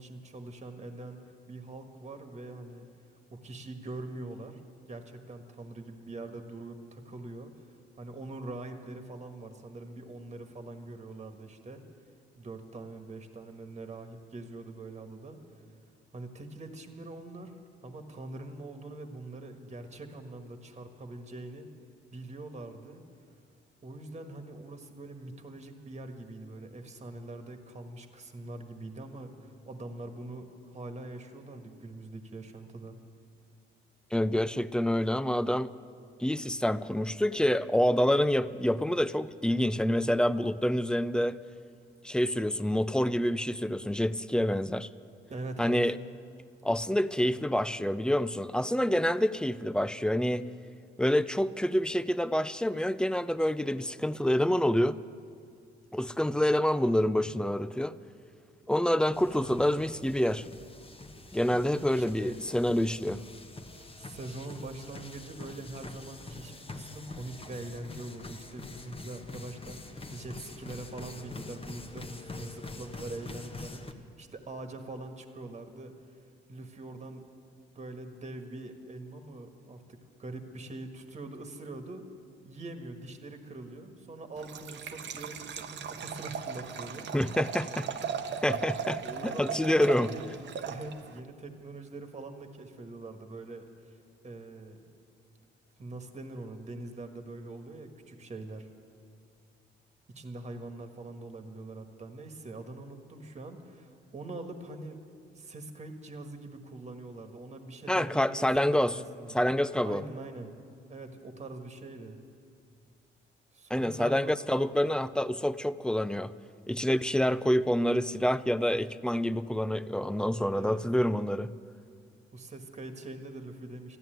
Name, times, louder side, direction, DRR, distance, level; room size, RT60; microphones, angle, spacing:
voice 1, 0.0-2.9 3.3-7.5 8.0-11.8 12.3-15.4 16.1-17.5 17.8-21.7 22.1-23.0 23.8-33.0 45.3-45.9 61.8-62.4 63.7-76.0 76.5-77.2 77.7-82.1 82.4-87.1 89.0-90.3 90.7-94.0 94.2-94.8 95.8-98.7 100.1-105.0 105.3-109.4 109.8-110.5 110.9-112.2 113.5-114.7 120.5-120.8 122.3-124.0, right 2 dB, 35° right, 6 dB, 1.5 m, -43 dB
voice 2, 34.1-35.7 36.2-41.4 42.0-44.9 45.6-46.0 46.6-50.5 51.0-55.0 55.9-58.0 58.7-60.5 61.3-63.2 87.1-87.8 88.4-90.1 107.9-109.0 109.3-110.0 113.7-116.3 116.7-121.5, equal, 5° left, 15 dB, 0.4 m, -27 dB
Gym - Running Machine, 59.1-73.9, left 2 dB, 30° left, 1.2 m, -45 dB
Liquid, 84.4-91.2, right 7 dB, 65° right, 0.9 m, -38 dB
13.5 x 11.0 x 9.1 m, 2.3 s
cardioid pair, 90°, 20 cm